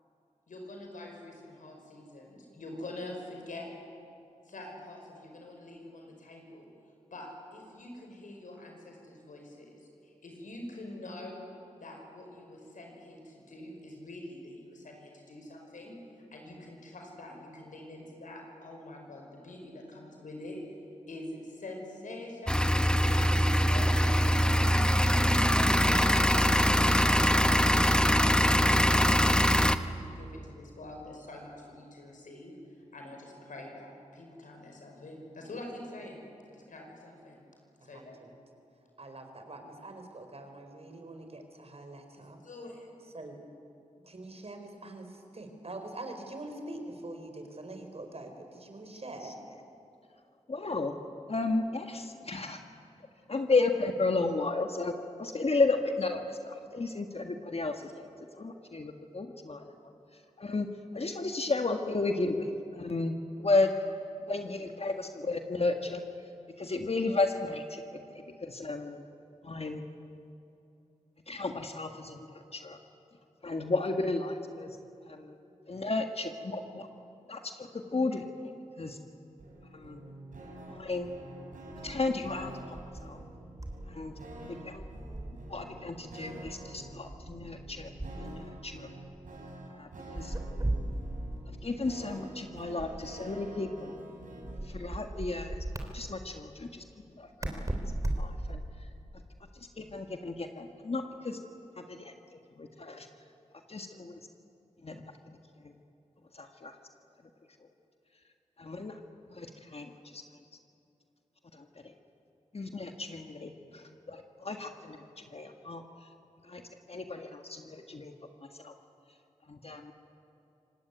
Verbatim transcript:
you're gonna go through some hard seasons. You're gonna forget certain parts of you. You're gonna want to leave them on the table. But if you can hear your ancestors' voices, if you can know that what you were sent here to do is really that you were sent here to do something, and you can trust that, you can lean into that, oh my God, the beauty that comes with it is sensation. There's so much for you to receive, and I just pray that people count themselves in. That's all I keep saying. Just count yourself in. So I love that. Right, Miss Anna's got to go, and I really want to get to her letter. Good. So, can you share Miss Anna's stick? Oh, Miss Anna, did you want to speak before you did? Because I know you've got to go, but did you want to share? Well, um, yes. I've been up here for a long while, so I was getting a little bit nervous after listening to everybody else's letters. I'm actually looking forward to mine. Um, I just wanted to share one thing with you, um, word, when you gave us the word nurture, because it really resonated with me, because um, I count myself as a nurturer. And what I realised was um, the nurture, what, what, that struck a chord with me, because um, I turned it around upon myself, and what I began to do is to start to nurture the nurturer. Because I've given so much of my life to so many people throughout the years, not just my children, just people that have come into my life, and I've, I've just given, given, given, and not because I've had anything in return. I've just always been at the back of the queue, always after last, everybody forward. And when that word came, I just went, hold on, Betty, who's nurturing me? Like, I have to nurture me. I can't, I can't expect anybody else to nurture me but myself. And um,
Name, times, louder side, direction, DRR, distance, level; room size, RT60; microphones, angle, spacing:
voice 1, 0.5-3.7 4.5-6.7 7.1-11.5 11.7-16.0 16.3-20.6 21.1-24.8 25.1-26.4 26.8-29.0 29.3-32.6 32.9-36.2 36.5-37.4 37.8-38.1 42.2-42.9, left 1 dB, 85° left, 2 dB, 5.3 m, -46 dB
sound 1, 22.5-29.8, equal, 5° left, 1.1 m, -23 dB
voice 2, 37.8-38.3 39.0-42.4 43.1-43.4 44.0-49.4, right 2 dB, 50° right, 5 dB, 4.3 m, -44 dB
voice 3, 50.5-50.9 51.3-52.6 53.3-54.9 55.2-58.0 58.3-59.7 60.4-60.7 60.9-63.7 64.3-66.0 66.6-67.8 68.1-69.0 69.4-69.8 71.3-72.8 73.4-74.8 75.1-75.4 75.7-76.9 77.3-78.2 78.8-79.0 79.7-80.0 80.7-81.1 81.8-82.8 83.0-83.2 83.9-84.1 84.5-84.8 85.5-87.9 88.2-88.9 89.7-90.3 91.6-93.9 94.7-95.7 95.9-96.8 97.2-97.6 98.2-98.6 99.8-101.4 101.8-102.1 102.6-103.1 103.7-104.2 104.8-105.0 105.6-105.7 106.3-106.8 108.6-109.0 109.3-110.2 111.5-111.9 112.5-115.8 116.5-116.6 116.9-118.1 118.6-118.7 119.5-119.9, left 3 dB, 50° left, 5 dB, 1.7 m, -33 dB
sound 2, 79.4-94.7, right 1 dB, 90° right, 5.4 m, -47 dB
sound 3, 81.7-84.0 84.3-85.5 86.4-88.6 90.1-91.5 92.8-93.8 94.4-95.9 97.4-98.8, right 1 dB, 25° right, 3.1 m, -37 dB
25.5 x 19.0 x 9.5 m, 2.7 s
cardioid pair, 45°, 13 cm